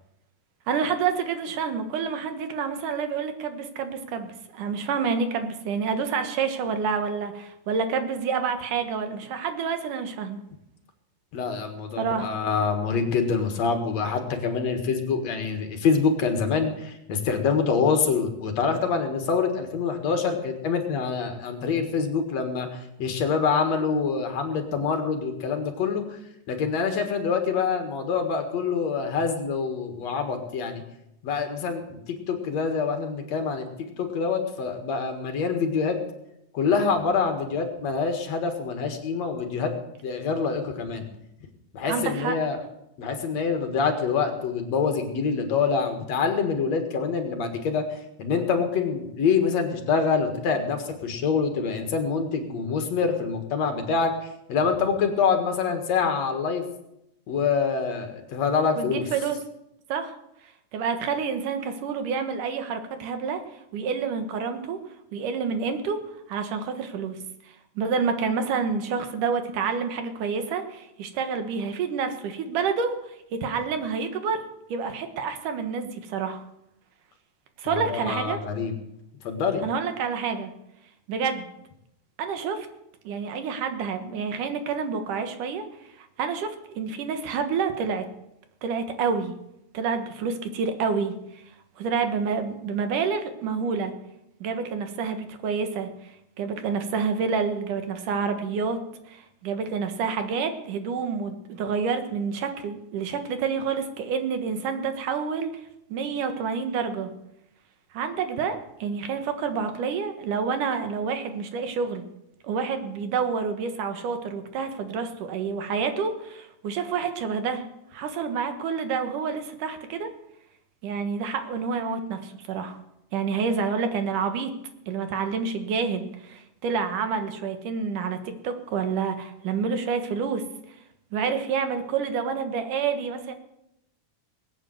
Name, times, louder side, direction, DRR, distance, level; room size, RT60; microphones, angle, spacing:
voice 1, 0.7-10.4 12.0-12.3 41.9-42.4 58.8-59.4 59.9-60.2 60.7-64.8 65.1-66.0 66.3-67.2 67.4-74.4 74.7-76.4 77.6-78.4 79.6-80.5 81.1-81.5 82.2-82.7 83.0-85.6 86.0-88.1 88.6-89.3 89.7-91.4 91.8-93.9 94.4-98.8 99.1-105.5 105.9-107.1 107.9-112.1 112.4-117.6 117.9-120.1 120.8-122.8 123.1-124.5 124.9-130.4 130.7-130.8 131.1-133.3, right 5 dB, 85° right, 8 dB, 3.0 m, -28 dB
voice 2, 11.3-26.0 26.5-30.8 31.2-36.0 36.5-39.7 40.0-41.1 41.7-42.6 43.0-54.1 54.5-56.7 57.3-59.1 77.7-78.7 79.2-79.6, left 5 dB, 60° left, 6 dB, 2.8 m, -26 dB
20.0 x 8.7 x 7.7 m, 0.83 s
omnidirectional pair, 3.5 m